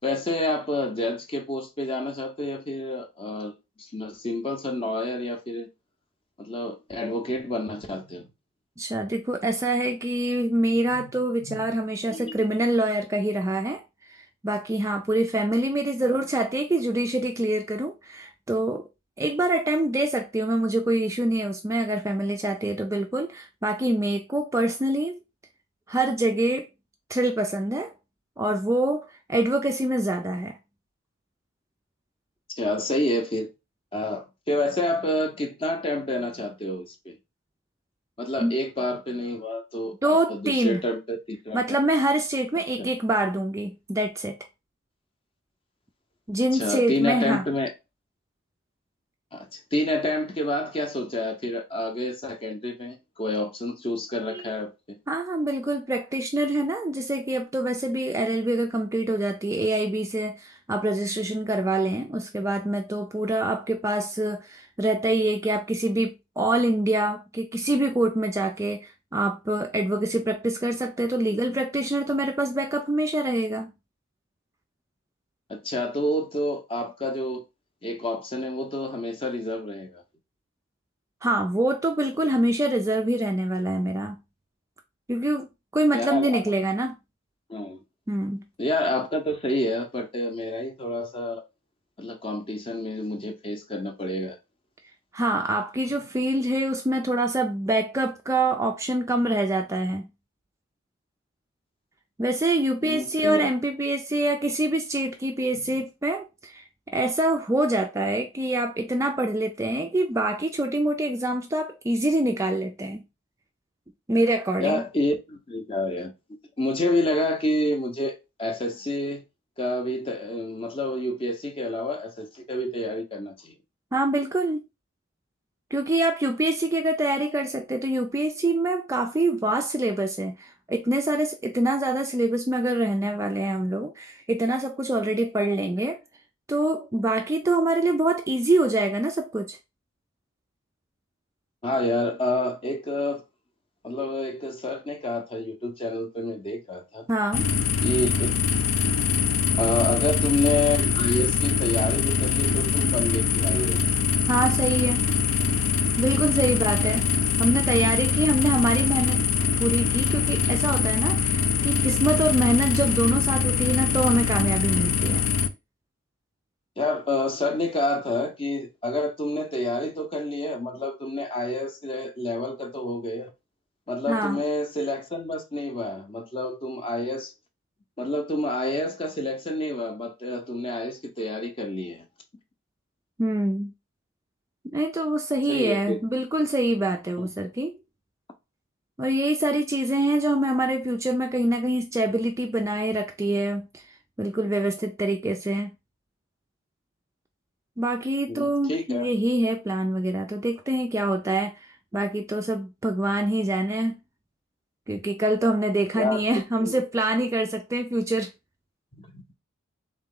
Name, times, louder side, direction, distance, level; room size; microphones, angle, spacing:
voice 1, 0.0-3.5 3.8-5.7 6.4-8.2 10.9-11.1 11.5-11.7 12.1-12.4 32.6-33.5 33.9-37.2 38.2-41.8 42.8-42.9 46.5-47.7 49.3-55.0 71.3-71.6 75.5-77.4 77.8-80.0 85.9-86.4 87.5-87.8 88.6-91.4 92.0-94.4 102.8-103.5 105.6-105.7 114.6-116.1 116.6-119.2 119.6-123.5 141.6-143.2 143.8-147.1 147.8-148.4 148.8-148.9 149.6-153.8 166.8-173.3 173.9-177.3 178.0-182.1 185.5-186.0 187.2-187.3 198.3-199.1 205.9-206.2 206.6-206.8 208.9-209.2, left 1 dB, 25° left, 0.6 m, -28 dB
voice 2, 8.8-13.8 14.1-18.8 19.2-25.2 25.9-26.7 27.1-27.9 28.4-30.6 38.4-38.5 40.0-40.8 41.5-44.4 46.3-47.4 54.3-54.5 55.1-73.7 81.2-84.2 85.1-85.5 85.7-87.0 88.1-88.4 95.1-100.1 102.2-113.0 114.1-114.8 123.9-124.6 125.7-136.0 136.5-139.6 147.1-147.5 154.3-155.1 156.0-157.1 157.4-159.2 159.6-165.3 174.1-174.4 183.2-183.7 184.7-187.7 189.0-193.8 194.2-195.7 197.8-204.0 204.9-208.3, right 1 dB, 15° right, 0.3 m, -25 dB
sound 1, 147.3-165.5, left 6 dB, 70° left, 0.4 m, -23 dB
3.7 x 3.0 x 3.7 m
head